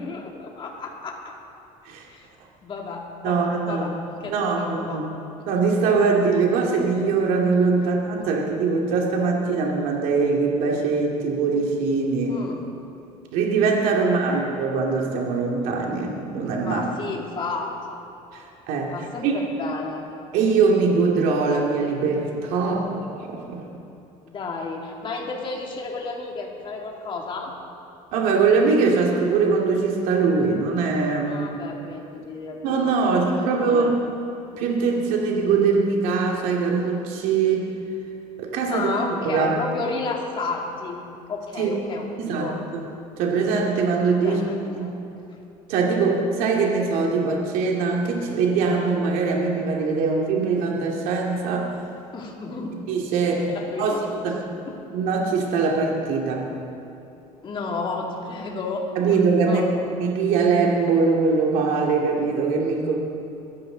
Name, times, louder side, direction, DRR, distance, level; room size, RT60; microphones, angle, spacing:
voice 1, 0.0-1.4 2.1-2.2 2.6-5.0 7.8-8.0 12.3-12.6 14.3-14.5 16.6-18.0 18.9-20.0 24.2-27.5 31.3-33.3 33.6-34.0 38.7-41.0 41.3-42.6 44.2-44.9 52.1-52.8 53.5-54.0 54.7-54.8 57.4-58.9 59.4-59.9, left 4 dB, 35° left, 0 dB, 2.5 m, -32 dB
voice 2, 3.2-3.9 4.3-5.1 5.5-12.4 13.3-16.8 18.3-18.9 19.2-19.3 20.3-23.0 23.3-23.6 28.1-31.7 32.6-33.9 34.6-37.7 38.4-38.9 39.2-39.6 41.6-41.7 42.2-42.9 43.2-44.4 44.8-44.9 45.7-51.8 52.9-53.5 53.8-54.4 54.9-56.5 59.0-59.6 59.9-63.0, right 4 dB, 80° right, -1 dB, 2.3 m, -22 dB
23.0 x 14.0 x 3.9 m, 2.8 s
cardioid pair, 135°, 14 cm